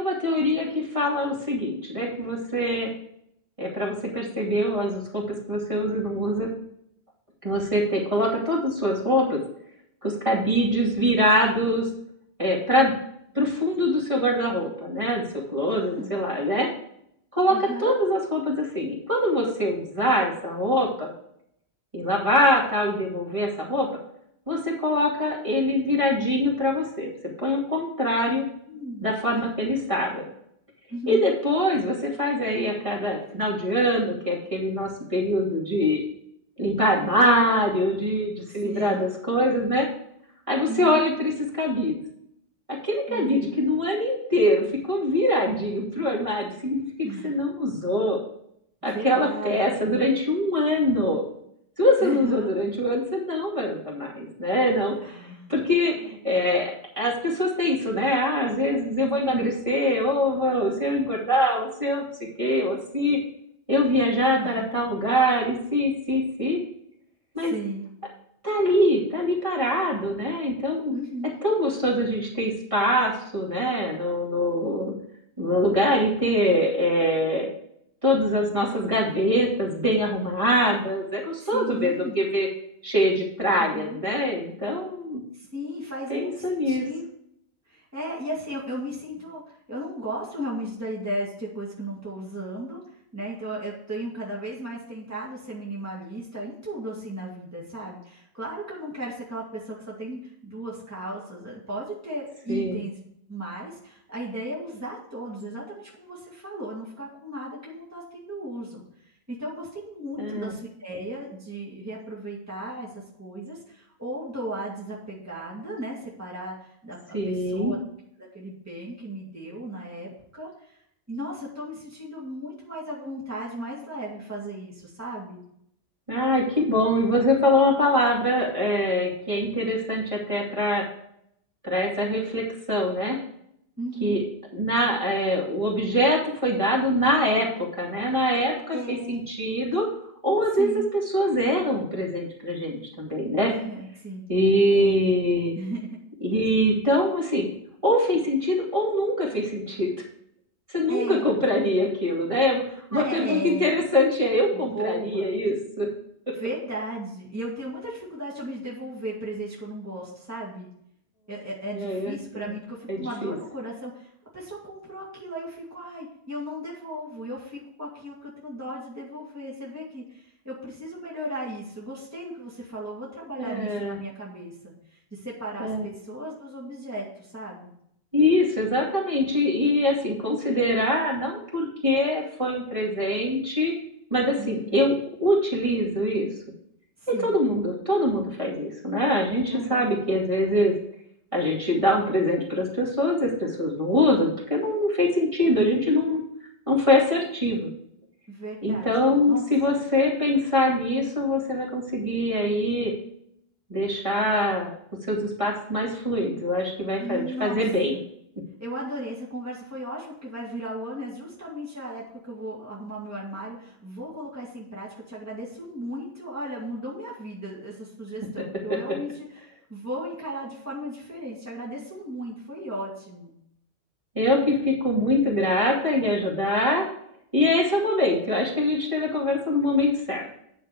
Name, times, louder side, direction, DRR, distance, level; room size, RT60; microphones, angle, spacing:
voice 1, 0.0-2.9 3.6-6.5 7.4-9.4 10.0-11.9 12.4-12.9 13.3-16.7 17.3-17.5 17.8-21.1 21.9-23.9 24.5-27.1 27.4-28.4 29.0-30.2 31.1-36.0 36.6-39.9 40.5-42.0 42.7-46.8 47.2-48.2 48.8-51.3 51.8-54.9 55.5-56.7 57.0-63.2 63.7-66.6 67.3-67.5 68.4-70.9 71.4-74.9 75.4-77.5 78.0-82.5 82.8-85.2 86.1-86.8 102.5-102.8 110.2-110.5 117.1-117.7 126.1-130.8 131.6-133.2 134.0-134.2 134.5-137.5 137.8-139.9 140.2-140.7 141.1-143.5 144.3-145.5 146.2-147.5 147.8-149.9 150.7-152.6 152.9-155.9 161.7-162.5 162.9-163.3 173.4-174.0 175.6-175.9 178.1-183.7 184.1-184.9 185.2-186.3 187.2-190.7 191.3-196.2 196.7-197.7 198.6-202.9 203.7-204.7 205.1-208.0 224.2-226.8 227.3-230.3, left 1 dB, 30° right, -3 dB, 2.5 m, -23 dB
voice 2, 15.7-16.2 17.5-17.9 28.7-29.5 30.9-31.3 38.5-39.0 40.7-41.1 43.1-43.7 47.0-47.3 48.8-49.6 52.0-52.5 55.0-55.7 64.4-64.7 67.4-67.8 70.9-71.4 81.4-82.2 83.6-84.0 85.3-87.1 87.7-103.0 103.3-112.9 113.2-117.0 117.2-117.8 118.2-120.8 121.1-125.4 133.8-134.2 138.7-139.2 140.6-140.9 143.5-144.3 144.7-144.9 145.6-146.0 150.9-151.3 152.9-153.6 154.5-155.3 156.3-160.7 161.3-177.7 184.4-184.8 187.0-187.3 189.5-189.9 198.3-198.9 199.3-199.5 207.0-207.6 207.9-208.0 208.6-223.4, right 1 dB, 15° right, -5 dB, 2.3 m, -35 dB
9.5 x 6.5 x 4.9 m, 0.71 s
omnidirectional pair, 1.1 m